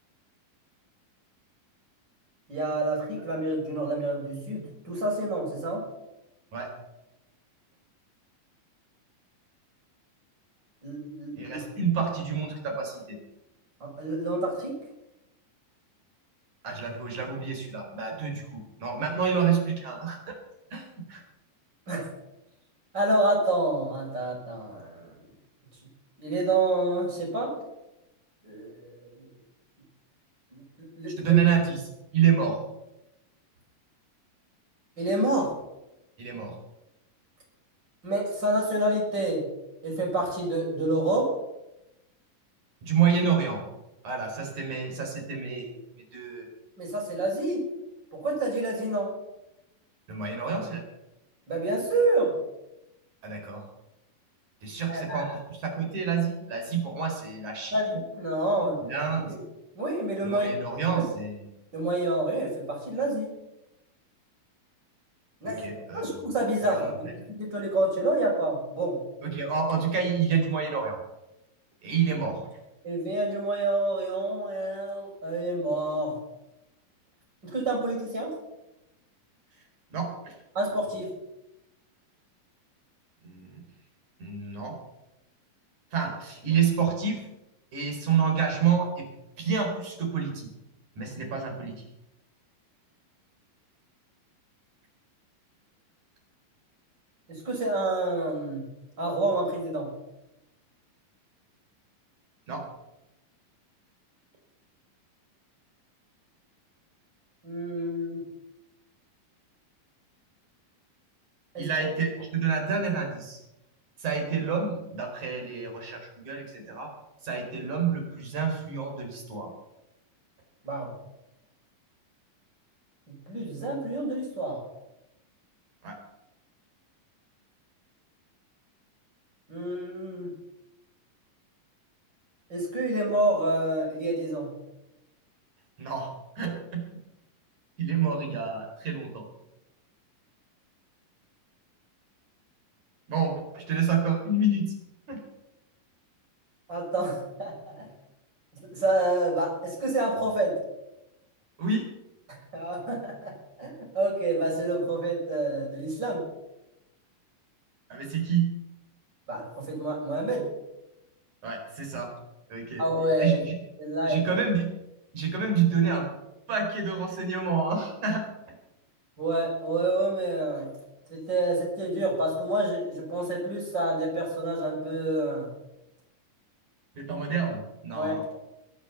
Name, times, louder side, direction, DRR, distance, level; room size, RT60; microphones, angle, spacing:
voice 1, 2.5-5.9 10.8-11.6 13.8-14.8 21.9-22.0 22.9-25.1 26.2-27.6 28.4-29.3 30.5-31.4 35.0-35.5 38.0-39.4 39.8-41.3 46.8-47.7 48.1-49.1 51.5-52.4 54.9-55.3 57.7-58.8 59.3-59.4 59.7-60.5 60.9-61.1 61.7-63.4 65.4-65.7 65.9-69.0 72.8-76.2 77.4-78.3 80.5-81.1 97.3-98.7 99.0-99.9 107.4-108.2 111.5-111.9 120.6-120.9 123.1-124.6 129.5-130.3 132.5-134.5 146.7-147.9 148.7-150.6 152.3-156.2 159.3-160.5 162.8-163.4 163.8-164.2 169.2-170.7 171.1-175.5 177.9-178.2, right 2 dB, 30° right, -1 dB, 6.2 m, -28 dB
voice 2, 11.4-13.2 16.6-20.3 20.7-21.2 31.2-31.8 32.1-32.6 36.2-36.5 42.8-43.6 44.0-45.7 46.1-46.5 50.1-50.8 53.2-53.6 54.6-57.8 58.8-59.4 60.2-61.5 65.4-66.1 66.6-66.9 69.2-71.0 71.8-72.5 79.9-80.3 83.2-83.6 84.2-84.8 85.9-87.2 87.7-89.1 89.4-90.5 91.0-91.8 102.5-102.6 111.6-113.4 114.0-116.9 117.2-119.5 125.8-126.0 135.8-136.1 136.4-136.8 137.8-139.2 143.1-144.7 145.1-145.2 151.6-151.8 157.9-158.5 161.4-162.1 162.5-162.8 163.2-163.5 164.0-164.7 165.1-166.1 166.5-168.2 176.9-178.2, right 6 dB, 55° right, 1 dB, 5.8 m, -28 dB
23.0 x 8.2 x 7.1 m, 0.92 s
omnidirectional pair, 4.1 m